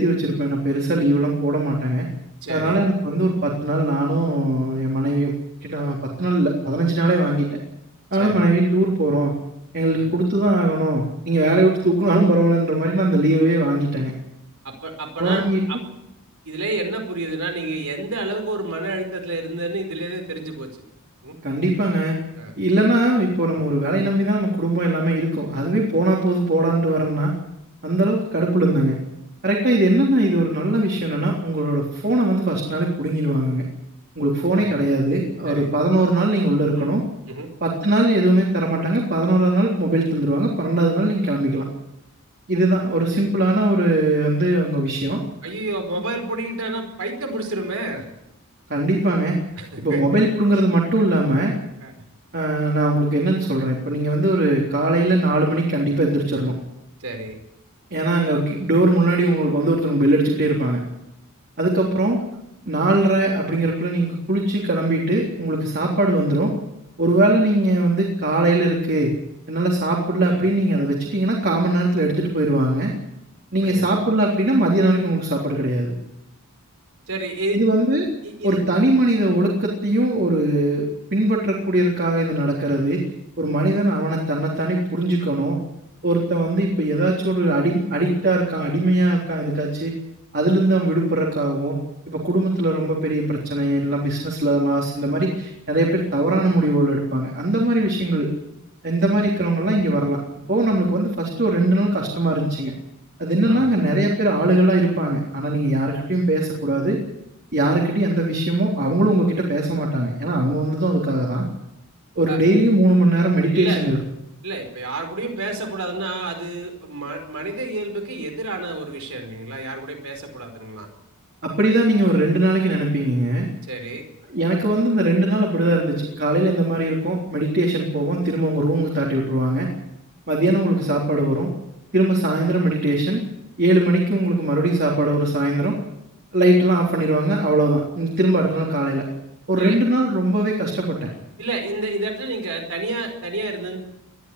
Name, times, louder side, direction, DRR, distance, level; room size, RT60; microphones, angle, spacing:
voice 1, 0.0-2.1 2.5-5.3 5.6-7.5 8.1-9.3 9.7-14.1 15.2-15.6 21.4-22.2 22.6-27.4 27.8-29.0 29.4-33.7 34.2-37.0 37.6-41.6 42.5-45.2 48.7-49.4 49.8-51.5 52.3-56.5 57.9-60.8 61.6-62.2 62.7-66.5 67.0-69.2 69.5-72.9 73.5-75.9 77.5-78.1 78.4-83.0 83.4-85.6 86.0-90.0 90.3-91.8 92.1-98.3 98.8-100.2 100.5-102.7 103.2-107.0 107.5-111.4 112.2-114.0 121.4-123.5 124.3-129.7 130.3-131.5 131.9-133.2 133.6-135.7 136.3-139.0 139.5-141.1, right 1 dB, 45° right, -2 dB, 3.7 m, -20 dB
voice 2, 2.4-2.8 8.1-8.4 10.0-10.1 14.6-15.8 16.4-20.7 21.2-21.4 22.3-22.5 34.5-34.8 35.4-35.7 36.7-36.9 37.3-37.5 43.2-43.3 45.4-48.1 49.6-50.0 50.5-50.6 51.8-51.9 57.0-57.4 70.3-70.4 73.6-73.9 77.1-77.6 78.2-78.6 103.4-103.7 112.3-112.4 113.5-113.9 114.4-120.9 123.7-124.0 139.6-139.8 141.4-143.8, right 2 dB, 70° right, 5 dB, 4.9 m, -29 dB
21.0 x 13.5 x 9.9 m, 0.84 s
head